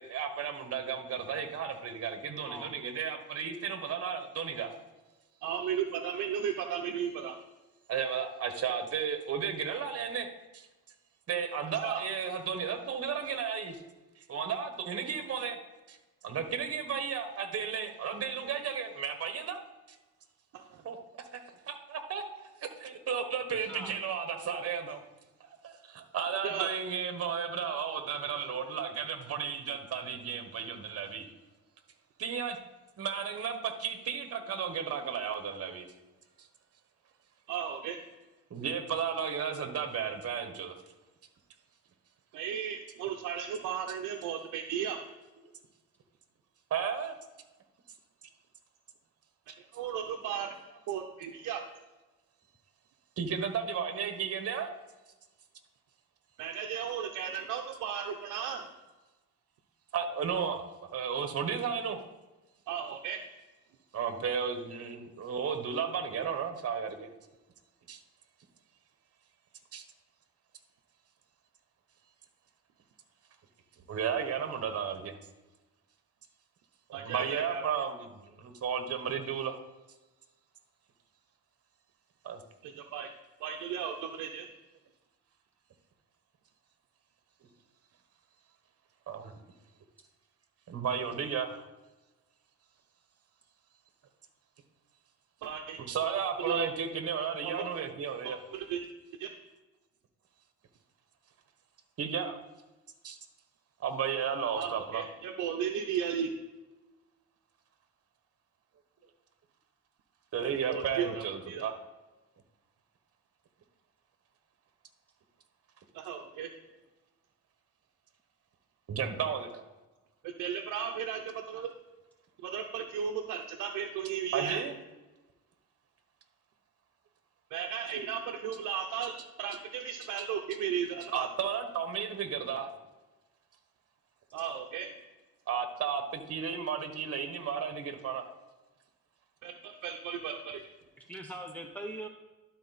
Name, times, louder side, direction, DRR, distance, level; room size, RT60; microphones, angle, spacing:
voice 1, 0.0-4.7 7.9-10.3 10.5-10.7 11.3-13.8 14.2-15.6 15.9-16.0 16.2-19.6 19.9-20.0 20.8-22.2 22.6-25.0 25.4-31.3 32.2-32.6 33.0-35.9 36.4-36.5 38.5-40.8 46.7-47.1 53.2-54.7 59.9-62.0 63.9-67.1 67.9-68.0 69.7-69.8 73.9-75.2 76.9-79.6 82.2-82.4 89.1-89.3 90.7-91.7 95.8-98.4 102.0-102.4 103.0-103.2 103.8-105.0 110.3-111.7 118.9-119.6 124.3-124.7 131.1-132.7 135.5-138.3, right 7 dB, 50° right, 7 dB, 1.2 m, -34 dB
voice 2, 5.4-7.4 11.8-12.0 20.5-20.8 26.4-26.7 37.5-38.0 42.3-45.0 49.7-51.6 56.4-58.7 62.7-63.2 76.9-77.6 82.6-83.1 83.4-84.5 95.4-95.8 96.5-96.7 97.4-97.7 98.2-98.8 99.2-99.3 104.6-106.3 110.7-111.7 115.9-116.5 120.2-121.7 122.4-124.6 127.5-131.3 134.3-134.9 139.4-140.7, right 8 dB, 85° right, 2 dB, 0.7 m, -35 dB
voice 3, 23.5-23.9 141.1-142.1, right 1 dB, 5° left, 1 dB, 0.7 m, -41 dB
12.0 x 4.2 x 4.1 m, 1.1 s
cardioid pair, 90°, 30 cm